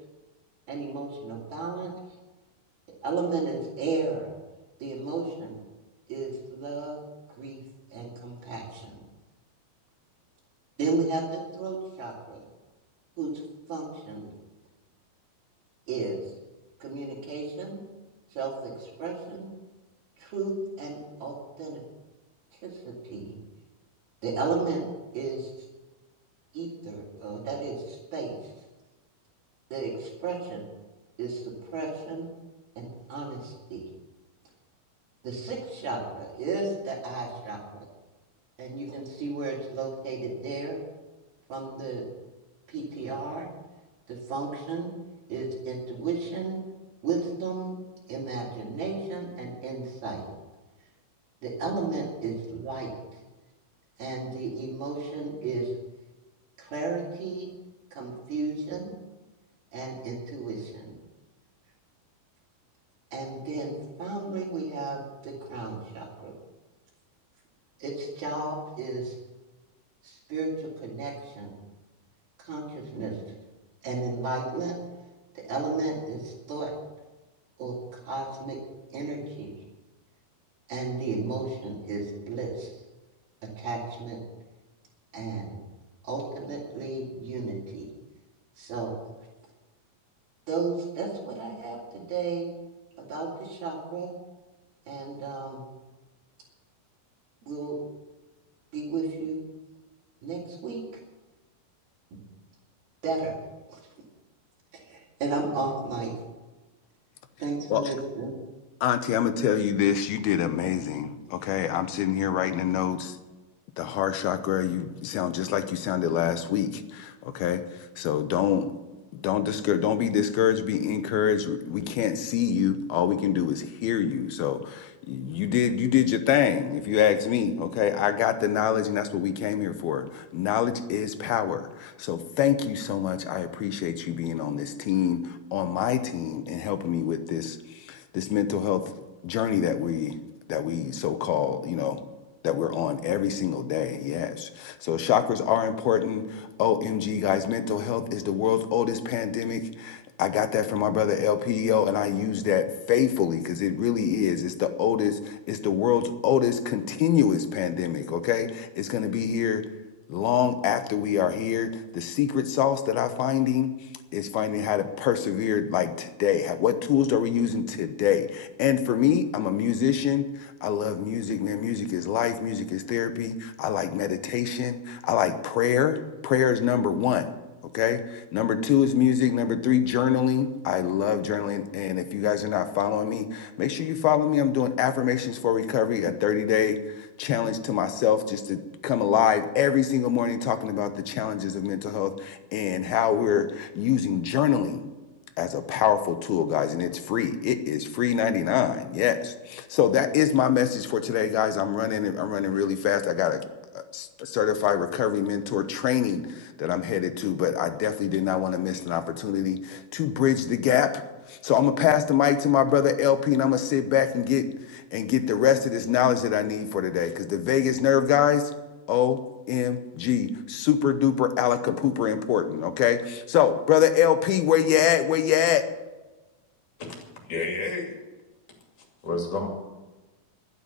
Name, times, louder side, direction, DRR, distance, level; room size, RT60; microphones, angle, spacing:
voice 1, 0.7-1.9 3.0-4.3 4.8-5.6 6.1-7.0 7.4-7.6 7.9-9.0 10.8-12.4 13.2-13.3 13.7-14.3 15.9-16.2 16.8-17.8 18.3-19.5 20.2-20.5 20.8-21.8 22.6-23.4 24.2-24.8 25.1-25.5 26.5-28.5 29.7-30.6 31.2-32.3 32.8-33.8 35.2-37.9 38.6-40.8 41.5-42.1 42.7-43.5 44.1-44.9 45.3-46.6 47.0-47.8 48.1-50.3 51.4-53.2 54.0-55.7 56.6-57.5 57.9-58.9 59.7-60.9 63.1-66.3 67.8-69.2 70.0-71.5 72.4-73.2 73.8-74.8 75.3-76.7 77.6-78.6 78.9-79.5 80.7-82.8 83.4-84.2 85.1-85.6 86.0-87.9 88.6-88.9 90.5-92.5 93.0-94.1 94.9-95.6 97.5-97.8 98.7-99.4 100.2-100.8 103.0-103.3 103.7-103.8 104.7-106.1 107.4-108.3, right 3 dB, 80° right, -5 dB, 4.7 m, -33 dB
voice 2, 108.8-113.2 113.8-117.6 118.0-118.7 119.1-138.8 139.2-140.2 140.5-142.0 142.4-159.6 160.1-163.7 164.1-177.3 177.7-194.8 195.4-203.4 203.7-211.0 211.3-218.5 218.9-219.2 219.5-225.7, left 10 dB, 85° left, 10 dB, 2.8 m, -25 dB
voice 3, 226.8-227.9 229.0-229.5, left 3 dB, 60° left, 1 dB, 3.9 m, -30 dB
12.5 x 9.1 x 9.7 m, 1.1 s
omnidirectional pair, 4.2 m